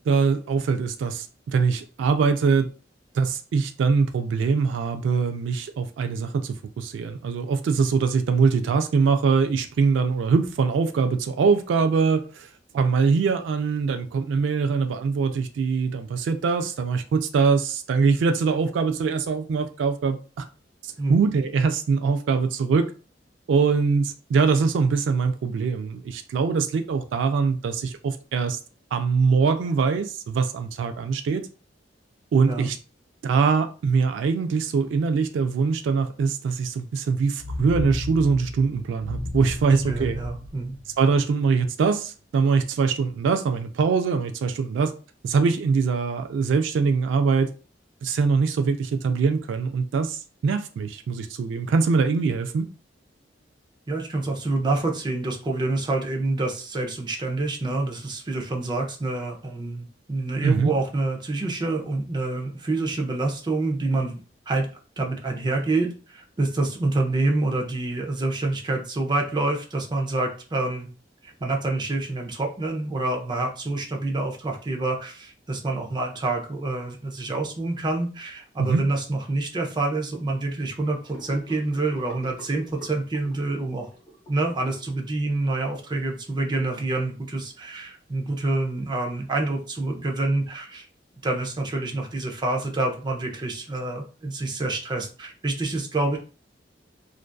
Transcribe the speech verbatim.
da auffällt, ist, dass, wenn ich arbeite, dass ich dann 'n Problem habe, mich auf eine Sache zu fokussieren. Also, oft ist es so, dass ich da Multitasking mache. Ich springe dann oder hüpfe von Aufgabe zu Aufgabe, fange mal hier an, dann kommt 'ne Mail rein, dann beantworte ich die, dann passiert das, dann mache ich kurz das, dann gehe ich wieder zu der Aufgabe, zu der ersten Aufgab Aufgabe zu Mhm. der ersten Aufgabe zurück. Und ja, das ist so 'n bisschen mein Problem. Ich glaube, das liegt auch daran, dass ich oft erst am Morgen weiß, was am Tag ansteht und Ja. ich da mir eigentlich so innerlich der Wunsch danach ist, dass ich so 'n bisschen wie früher in der Schule so 'n Stundenplan habe, wo ich weiß: Okay, „Okay, ja. Mhm. zwei, drei Stunden mache ich jetzt das, dann mache ich zwei Stunden das, dann mache ich 'ne Pause, dann mache ich zwei Stunden das.“ Das habe ich in dieser selbstständigen Arbeit bisher noch nicht so wirklich etablieren können und das nervt mich, muss ich zugeben. Kannst du mir da irgendwie helfen? Ja, ich kann's absolut nachvollziehen. Das Problem ist halt eben, dass selbst und ständig, ne, das ist, wie du schon sagst, 'ne, ähm 'ne irgendwo Mhm. auch 'ne psychische und 'ne physische Belastung, die man halt damit einhergeht, bis das Unternehmen oder die Selbstständigkeit so weit läuft, dass man sagt, ähm, man hat seine Schäfchen im Trockenen oder man hat so stabile Auftraggeber, dass man auch mal 'n Tag, äh, sich ausruhen kann. Aber wenn Mhm. das noch nicht der Fall ist und man wirklich hundert Prozent geben will oder hundertzehn Prozent geben will, um auch, ne, alles zu bedienen, neue Aufträge zu regenerieren, gutes 'n guten, ähm, Eindruck zu gewinnen, dann ist natürlich noch diese Phase da, wo man wirklich, äh, sich sehr stresst. Wichtig ist, glaube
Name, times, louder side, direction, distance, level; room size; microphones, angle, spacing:
voice 1, 0.1-2.7 3.1-12.5 12.7-20.4 20.8-22.9 23.5-28.6 28.9-31.5 32.3-32.8 33.2-40.2 41.0-44.9 45.2-47.5 48.0-52.7 60.4-60.7 78.6-78.9, right 5 dB, 85° right, 0.3 m, -23 dB
sound 1, 37.4-41.4, left 1 dB, 45° left, 0.4 m, -34 dB
voice 2, 39.7-40.7 53.9-64.2 64.5-64.7 65.0-70.9 71.2-83.9 84.3-90.9 91.2-96.2, right 2 dB, 25° right, 0.5 m, -27 dB
Gurgling / Sink (filling or washing), 81.1-85.6, equal, 20° left, 1.0 m, -46 dB
2.5 x 2.3 x 2.2 m
head